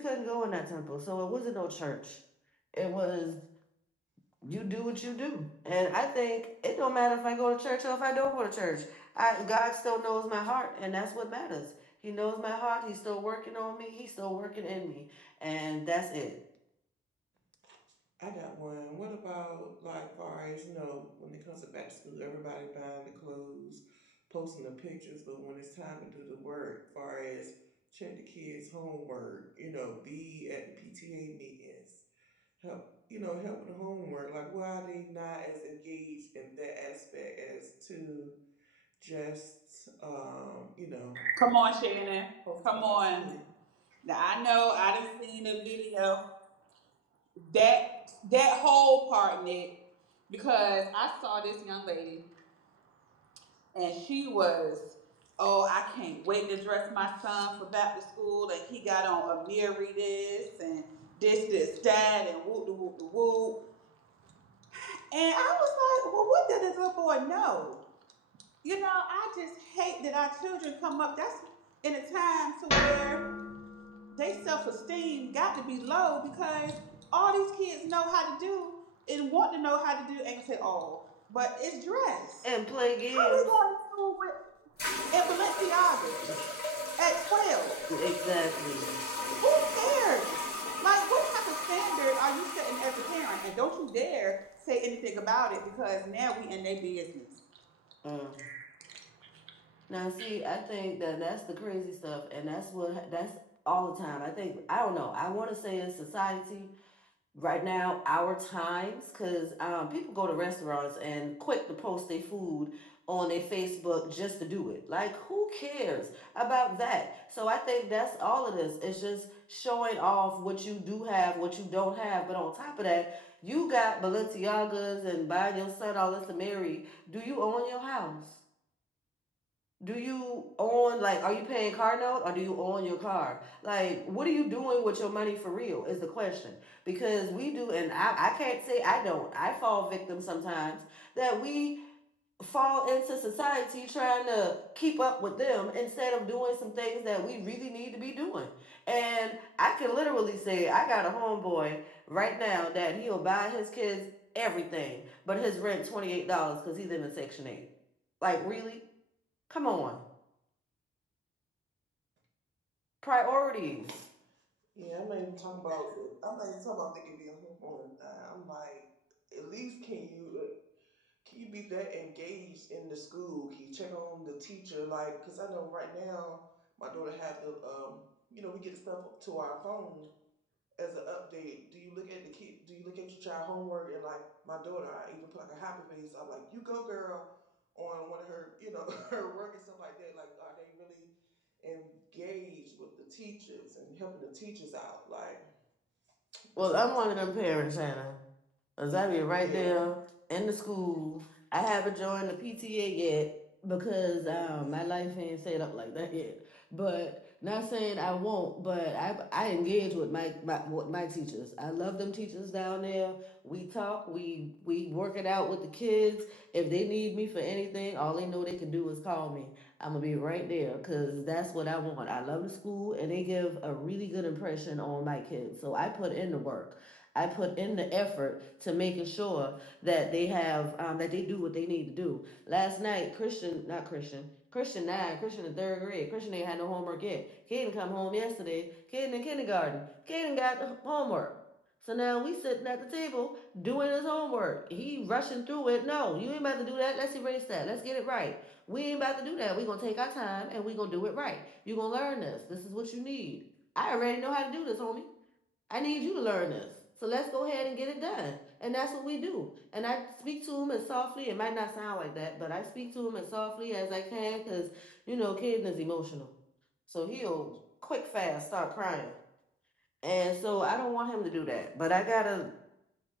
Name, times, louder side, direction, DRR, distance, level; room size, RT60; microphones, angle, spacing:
voice 1, 0.0-2.2 2.7-3.4 4.4-11.7 12.0-16.4 82.4-83.4 86.4-86.5 87.9-88.8 98.0-98.5 99.9-103.3 103.7-106.7 107.3-128.2 129.8-141.9 142.4-154.0 154.3-157.6 158.2-158.8 159.5-160.0 163.0-163.9 196.6-198.2 198.8-200.0 200.3-201.2 201.5-203.3 203.6-207.1 207.4-213.2 213.4-234.3 234.5-237.2 237.5-241.3 241.9-248.4 248.7-253.4 253.8-255.0 255.7-256.7 257.0-266.3 266.9-269.1 270.0-272.5, equal, 5° left, 3 dB, 0.4 m, -33 dB
voice 2, 18.2-27.5 27.9-31.9 32.2-32.8 33.1-38.3 38.6-41.2 42.5-43.4 43.9-44.0 163.9-164.1 164.8-168.8 169.3-170.5 171.2-176.4 176.8-178.0 178.3-180.1 180.8-187.2 187.8-191.1 191.6-195.5 196.3-197.3 199.3-199.9 204.2-204.7, right 2 dB, 60° right, 3 dB, 0.8 m, -43 dB
voice 3, 41.2-42.3 42.6-43.3 44.0-46.2 47.4-47.8 48.2-49.7 50.3-52.2 53.7-54.8 55.4-60.8 61.2-63.5 64.7-67.8 68.6-71.3 71.8-73.2 74.1-76.8 77.1-78.7 79.1-81.0 81.3-82.4 83.1-84.3 85.1-86.1 87.0-87.8 89.4-90.4 90.8-94.3 94.7-97.3 98.4-98.7 100.2-100.3, right 6 dB, 90° right, 5 dB, 0.5 m, -29 dB
sound 1, 72.7-76.9, left 1 dB, 30° left, 1.2 m, -36 dB
sound 2, 84.0-84.1 84.8-93.5, left 2 dB, 50° left, 1.1 m, -36 dB
4.3 x 2.3 x 3.5 m, 0.78 s
cardioid pair, 95°, 21 cm